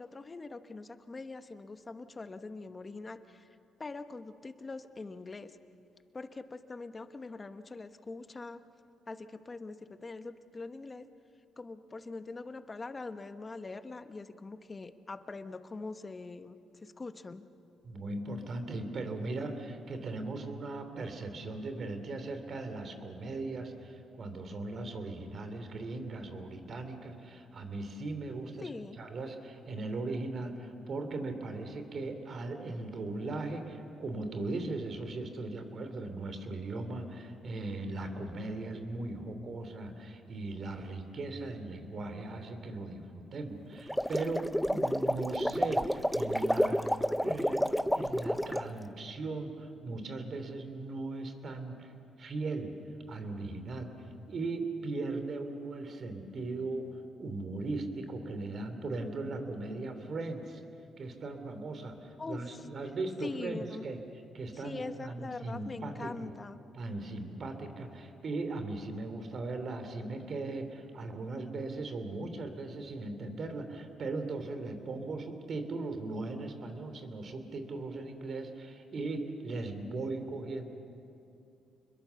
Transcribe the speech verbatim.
Otro género que no sea comedia, sí me gusta mucho verlas en idioma original, pero con subtítulos en inglés, porque pues también tengo que mejorar mucho la escucha, así que pues me sirve tener el subtítulo en inglés, como por si no entiendo alguna palabra, de una vez me voy a leerla y así como que aprendo cómo se, se escuchan. Muy importante, y- pero mira que tenemos una percepción diferente acerca de las comedias cuando son las originales gringas o británicas. A mí sí me gusta Sí, escucharlas en el original porque me parece que al- el doblaje, como tú dices, eso sí estoy de acuerdo, en nuestro idioma eh, la comedia es muy jocosa y la riqueza del lenguaje hace que lo disfrutemos. Pero no sé, en la, eh, en la traducción muchas veces no es tan fiel al original y pierde uno el sentido humorístico que le dan, por ejemplo, en la comedia Friends, que es tan famosa. ¿La has, uf, la has visto, sí, Friends? Que, que es sí, tan, esa tan la verdad me simpática, encanta. tan simpática. Y a mí sí me gusta verla, así me quedé algunas veces o muchas veces sin entenderla, pero entonces le pongo subtítulos, no en español, sino subtítulos en inglés y les voy cogiendo.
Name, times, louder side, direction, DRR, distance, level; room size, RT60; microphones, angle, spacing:
voice 1, 0.0-3.5 3.8-5.6 6.1-8.6 9.1-11.1 11.6-17.5 28.6-29.0 62.2-62.6 63.2-63.9 64.5-66.6, left 3 dB, 30° left, 9 dB, 1.2 m, -43 dB
voice 2, 17.8-28.7 29.0-51.9 52.2-52.7 53.1-53.9 54.3-56.9 57.2-60.6 61.0-64.0 64.3-66.3 66.7-80.7, right 2 dB, 50° right, 8 dB, 3.0 m, -38 dB
sound 1, 43.8-48.7, equal, ahead, 0.6 m, -30 dB
28.5 x 21.5 x 7.1 m, 2.7 s
cardioid pair, 90°, 0 cm